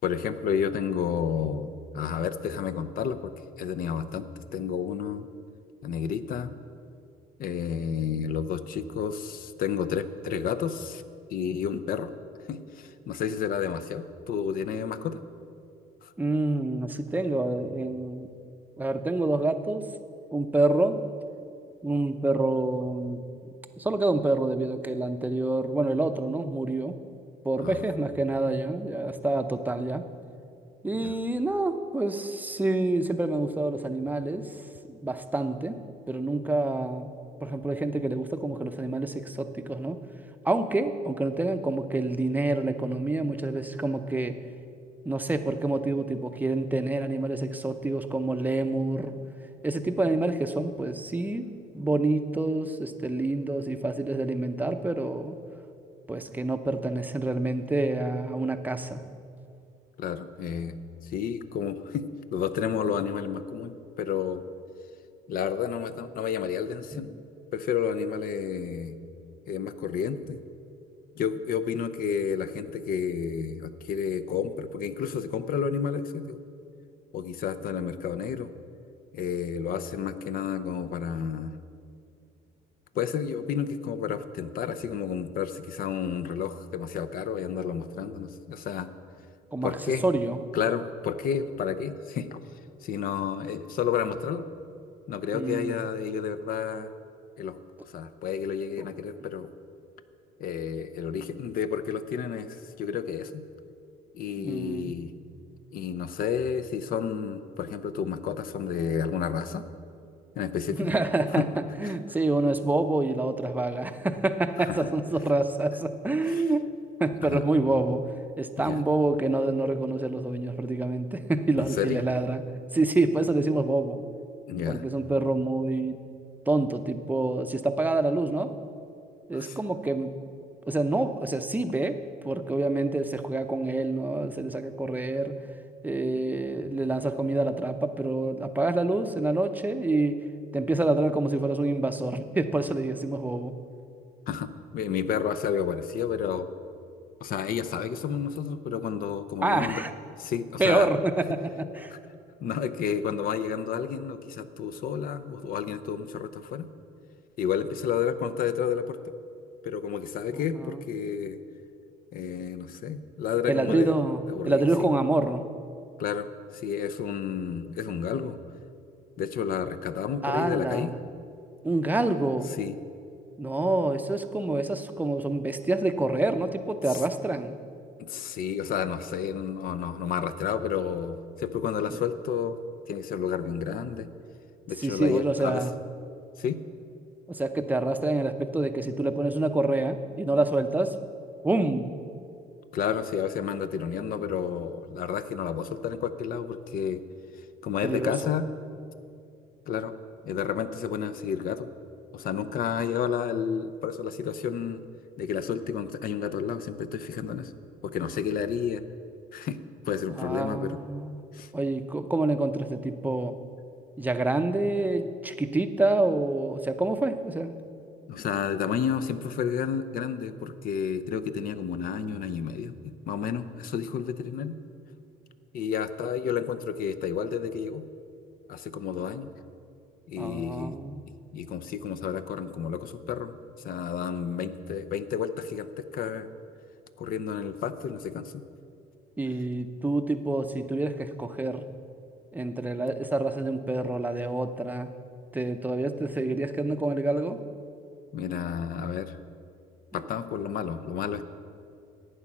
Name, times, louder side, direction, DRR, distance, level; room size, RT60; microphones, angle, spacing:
voice 1, 0.0-4.3 4.5-5.3 5.8-6.6 7.4-11.0 11.3-12.1 12.5-15.2 16.0-16.1 27.6-27.8 30.9-31.1 60.0-60.8 61.0-64.4 65.3-67.1 67.5-69.0 69.5-70.4 71.2-76.4 77.1-78.5 79.1-81.6 82.9-88.9 89.6-90.0 90.5-92.4 92.8-94.5 95.1-96.9 97.4-97.6 97.9-99.5 100.4-103.4 104.1-105.1 105.7-109.6 110.4-110.9 111.4-111.5 114.7-114.9 116.3-116.4 117.2-117.4 118.7-118.8 121.6-122.0 124.5-124.8 129.3-129.6 144.3-146.5 147.2-149.8 150.2-150.9 151.9-152.0 152.4-156.7 157.4-159.1 159.6-161.4 162.1-163.9 164.3-164.9 166.0-166.3 166.5-168.4 169.2-170.9 172.6-172.8 176.9-177.0 178.0-182.6 182.9-184.1 184.7-185.6 186.4-186.6 192.7-197.0 197.6-198.5 199.7-199.9 200.2-201.7 202.1-204.8 205.2-207.5 207.8-208.8 209.3-209.6 209.9-210.8 211.3-211.5 218.1-224.6 225.5-227.8 228.5-229.3 230.1-230.8 231.3-233.3 233.6-236.3 237.0-238.4 248.1-249.2 249.9-251.2, left 7 dB, 60° left, 11 dB, 0.6 m, -31 dB
voice 2, 16.2-18.3 18.8-19.9 20.3-21.0 21.8-23.2 23.8-27.0 27.4-30.0 30.8-34.6 34.9-35.8 36.1-37.1 37.4-40.0 40.4-44.4 45.0-49.2 49.6-51.5 51.7-55.4 56.1-59.0 66.9-67.0 89.5-89.7 90.0-90.4 95.3-95.8 104.4-105.0 110.8-111.5 111.8-116.7 117.0-118.1 118.4-122.4 122.7-124.0 124.7-126.0 126.5-128.5 129.3-130.1 130.7-135.4 135.8-140.2 140.5-143.5 149.4-149.9 150.6-151.9 160.3-160.8 163.5-165.5 170.2-170.9 171.6-172.5 173.4-177.6 184.8-185.7 187.3-191.0 191.4-192.0 197.8-198.1 210.1-211.2 211.5-213.4 214.0-217.5 230.2-231.0 239.2-241.6 242.3-244.9 245.3-247.4 249.9-250.0, right 2 dB, 10° right, 8 dB, 0.6 m, -27 dB
11.0 x 8.7 x 6.1 m, 2.5 s
cardioid pair, 110°, 17 cm